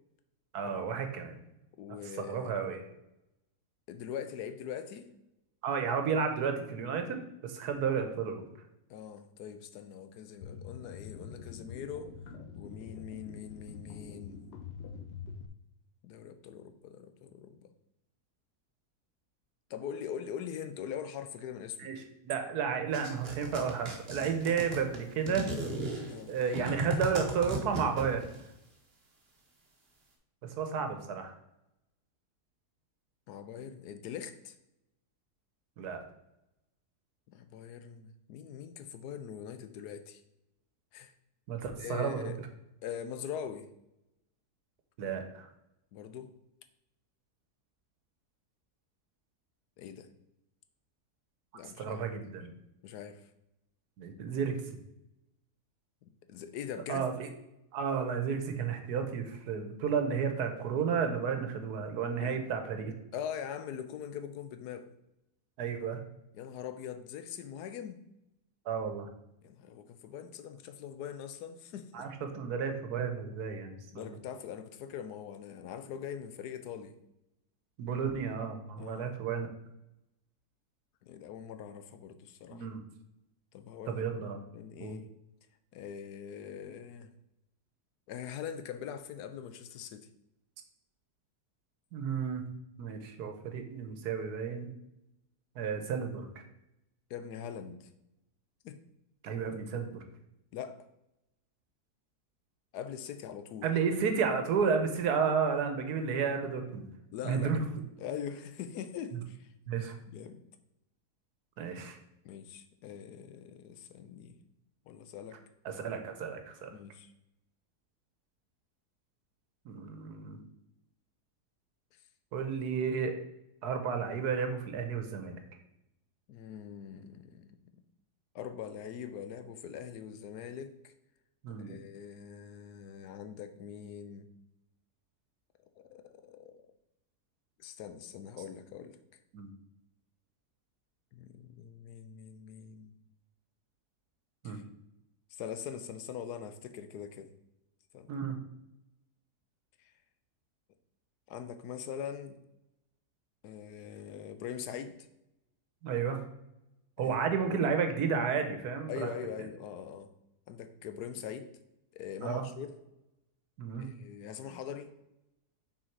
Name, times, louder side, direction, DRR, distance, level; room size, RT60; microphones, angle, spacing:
voice 1, 0.5-1.4 2.2-2.9 5.6-8.4 21.8-25.5 26.3-28.2 30.4-31.3 35.8-36.0 41.5-42.3 45.0-45.5 51.8-52.5 54.0-54.8 56.9-57.3 57.7-62.9 65.6-66.0 68.7-69.1 71.9-72.1 72.3-74.2 77.8-79.5 82.5-82.8 83.9-84.4 84.8-85.0 91.9-92.4 92.8-94.7 95.6-96.3 99.2-100.0 103.6-106.9 107.2-107.6 109.7-109.9 111.6-112.0 115.6-116.7 119.6-120.4 122.3-123.1 123.6-125.4 131.4-131.8 139.3-139.5 144.4-144.6 148.1-148.4 155.8-156.2 157.0-159.1 162.2-162.4 163.6-163.9, right 6 dB, 80° right, 6 dB, 1.4 m, -32 dB
voice 2, 1.8-2.5 3.9-5.1 8.9-12.1 12.6-14.4 16.0-17.7 19.7-21.9 26.1-26.4 33.3-34.6 37.3-40.2 40.9-41.1 41.8-42.4 42.8-43.7 45.9-46.3 49.8-50.1 51.5-52.0 52.8-53.3 56.0-57.1 62.2-62.4 63.1-64.9 66.3-68.0 69.4-72.1 73.9-77.0 78.8-79.2 81.0-82.6 83.5-84.0 84.5-85.1 85.7-87.1 88.1-90.1 97.1-97.9 98.6-98.8 100.5-100.9 102.7-103.7 107.1-107.5 108.0-109.5 110.1-110.4 112.2-114.3 114.9-115.4 116.7-117.1 126.3-127.8 128.3-130.9 131.6-134.3 135.8-136.7 137.6-139.0 141.1-143.0 144.4-144.6 145.3-147.3 147.9-148.1 149.8-149.9 151.3-152.4 153.4-155.1 157.0-157.2 158.9-160.1 160.5-161.5 161.9-162.7 163.8-164.9, left 8 dB, 90° left, 10 dB, 1.2 m, -42 dB
sound 1, 10.4-15.5, left 6 dB, 75° left, 0.6 m, -45 dB
sound 2, 22.9-28.4, right 2 dB, 40° right, 1.4 m, -36 dB
6.2 x 4.2 x 4.5 m, 0.86 s
omnidirectional pair, 1.7 m